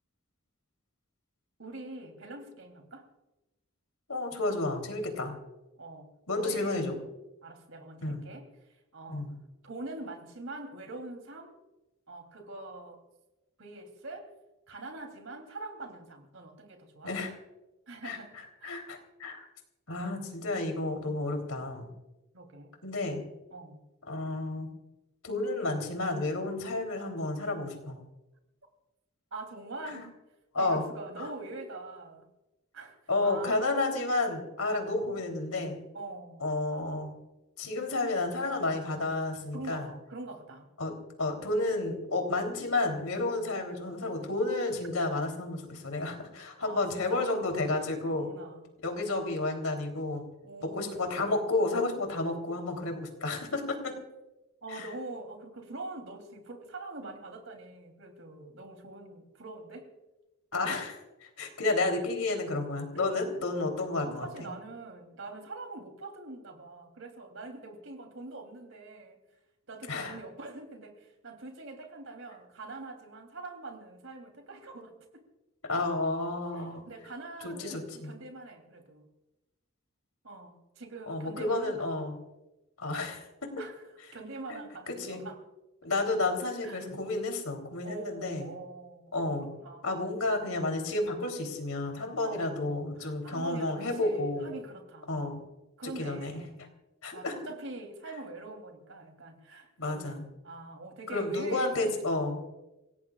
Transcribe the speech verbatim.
우리 밸런스 게임 할까? 어, 좋아, 좋아. 재밌겠다. 어, 먼저 질문해줘. 알았어. 내가 먼저 응. 할게. 어, 응. 돈은 많지만 외로운 삶? 어, 그거 vs 가난하지만 사랑받는 삶. 넌 어떤 게 더 좋아? 아, 진짜 이거 너무 어렵다. 그러게. 근데, 어, 어, 돈은 많지만 외로운 삶을 한번 살아보고 싶어. 아, 정말? 아, 이럴 수가. 어, 너무 의외다. 어, 아, 가난하지만, 아, 랑 너무 고민했는데, 어, 어, 지금 삶에 난 사랑을 많이 받았으니까, 그런가, 그런가 보다. 어, 어, 돈은, 어, 많지만 외로운 삶을 좀 살고, 돈을 진짜 많았으면 좋겠어. 내가 한번 재벌 정도 돼가지고, 어머나. 여기저기 여행 다니고, 먹고 싶은 거 오, 다 먹고, 사고 싶은 거 다 먹고, 한번 그래보고 싶다. 아, 너무, 어, 그, 그 부러운, 너 진짜 부- 사랑을 많이 받았다니. 그래도 너무 좋은, 부러운데? 아, 그냥 내가 느끼기에는 그런 거야. 너는? 너는 어떤 거 할 것 사실 같아? 나는, 나는 사랑을 못 받았나 봐. 그래서 나는 근데 웃긴 건 돈도 없는데, 나도 당연히 없거든. 근데 난 둘 중에 택한다면, 가난하지만 사랑받는 삶을 택할 것 같아. 아, 어, 근데 좋지, 가난은 좋지. 견딜만 해, 그래도. 어, 지금 어, 뭐, 견딜만 그거는, 하다. 어, 아, 견딜만한 가, 그치. 그거다. 나도, 나도 사실 그래서 고민했어. 고민했는데, 오, 어, 아, 그렇구나. 뭔가 그냥 만약 지금 바꿀 수 있으면 한 번이라도 어, 좀 한 번이라도 경험을 그치. 하긴 해보고, 그렇다. 어, 죽기 전에. 그렇네. 맞아. 어차피 삶은 외로운 거니까 약간 그런, 맞아. 아, 어, 되게 그럼 의외의, 누구한테, 어,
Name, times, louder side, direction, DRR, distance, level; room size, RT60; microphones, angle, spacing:
voice 1, 1.6-3.1 5.8-6.8 7.4-8.5 8.9-9.3 9.6-11.6 12.1-13.0 13.6-14.3 14.7-17.1 17.9-18.3 18.6-18.8 22.3-22.7 23.5-23.9 29.3-30.1 30.5-32.3 32.7-33.0 33.2-33.6 34.7-34.9 35.9-36.5 39.5-40.7 43.3-44.2 46.6-47.3 48.1-48.6 50.4-51.3 54.6-59.9 60.7-60.8 64.0-69.2 69.7-75.3 76.6-79.1 80.2-82.1 83.6-83.8 84.1-85.4 86.6-86.9 87.8-90.0 92.2-95.1 95.8-96.7 97.1-102.1, right 2 dB, 65° right, 4 dB, 3.4 m, -44 dB
voice 2, 4.1-5.3 6.3-6.9 8.0-8.2 9.1-9.3 17.0-17.3 18.0-19.5 19.9-21.9 22.8-23.2 24.1-24.7 25.2-28.0 29.8-30.0 30.5-30.8 31.2-31.3 33.1-35.8 36.4-37.1 37.6-39.9 40.8-48.3 48.8-50.2 50.7-53.9 54.7-54.9 60.5-60.9 61.4-64.5 69.9-70.2 75.7-76.8 77.4-78.2 81.1-82.2 82.8-83.2 84.5-84.6 84.9-85.2 85.8-88.5 89.1-89.5 89.8-94.5 95.1-95.4 96.0-96.3 97.0-97.4 99.8-100.2 101.1-102.4, left 2 dB, 90° left, 3 dB, 3.6 m, -31 dB
28.5 x 17.5 x 2.5 m, 1.0 s
head